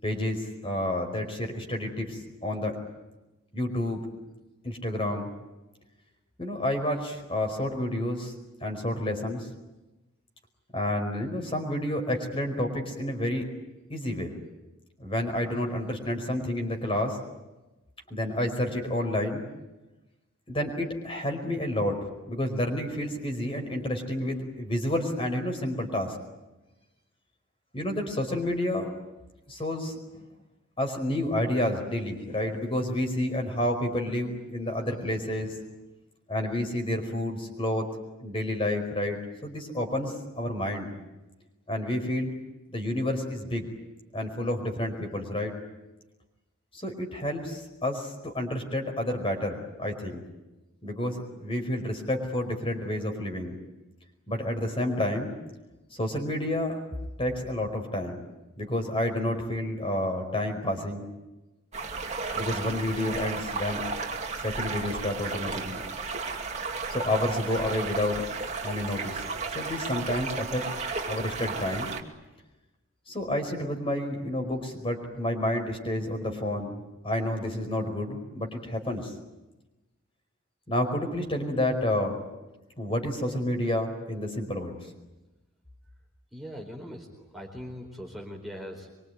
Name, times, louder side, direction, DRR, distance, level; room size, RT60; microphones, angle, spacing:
voice 1, 0.0-2.8 3.5-4.0 4.6-5.3 6.4-8.3 8.6-9.5 10.7-13.4 13.9-14.3 15.0-17.2 18.1-19.4 20.5-26.2 27.7-28.9 29.5-30.0 30.8-35.6 36.3-37.9 38.2-40.9 41.7-42.3 42.7-43.7 44.1-45.5 46.7-50.2 50.8-53.6 54.3-55.3 55.9-56.8 57.2-58.2 58.6-61.0 62.3-63.8 64.3-65.8 66.9-68.2 68.6-69.2 69.5-70.7 71.1-71.9 73.1-79.1 80.7-82.2 82.8-84.9, left 1 dB, 25° left, 3 dB, 4.9 m, -30 dB
sound 1, 61.7-72.0, right 4 dB, 30° right, 2.6 m, -34 dB
voice 2, 86.3-87.1 87.3-88.9, equal, ahead, 0 dB, 4.3 m, -40 dB
25.0 x 24.5 x 9.5 m, 1.0 s
head